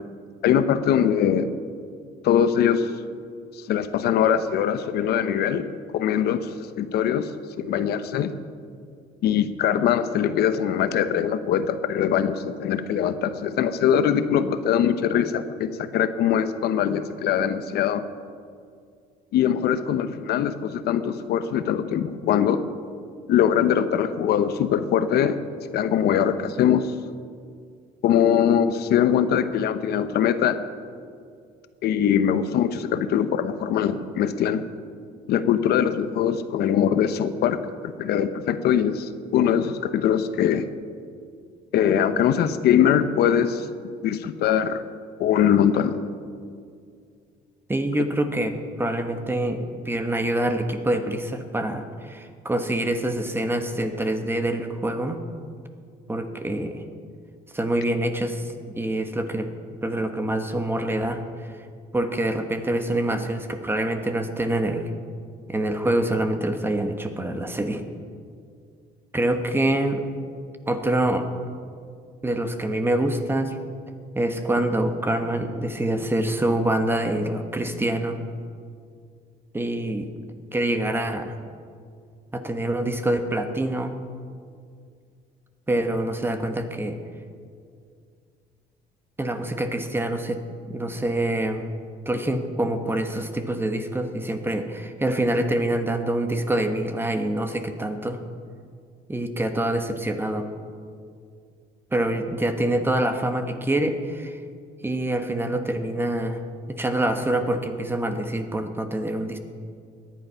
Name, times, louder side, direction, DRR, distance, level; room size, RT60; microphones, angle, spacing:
voice 1, 0.4-1.5 2.2-2.9 3.7-6.5 6.8-7.3 7.6-8.3 9.2-18.0 19.3-22.6 23.3-25.4 25.7-26.9 28.0-30.6 31.8-34.7 35.3-40.7 41.7-43.7 44.0-44.8 45.2-46.0, left 9 dB, 70° left, 11 dB, 0.9 m, -22 dB
voice 2, 47.7-55.2 56.1-56.8 57.5-59.5 59.8-61.6 61.9-64.9 65.5-67.8 69.1-70.0 70.7-71.3 72.2-73.6 74.1-78.2 79.5-80.1 80.5-81.4 82.3-84.0 85.7-87.0 89.2-90.4 90.7-91.7 92.0-98.2 99.1-100.5 101.9-104.4 104.8-106.4 106.7-109.4, right 1 dB, 15° right, 7 dB, 1.3 m, -25 dB
18.0 x 11.0 x 5.7 m, 2.2 s
cardioid pair, 110°, 17 cm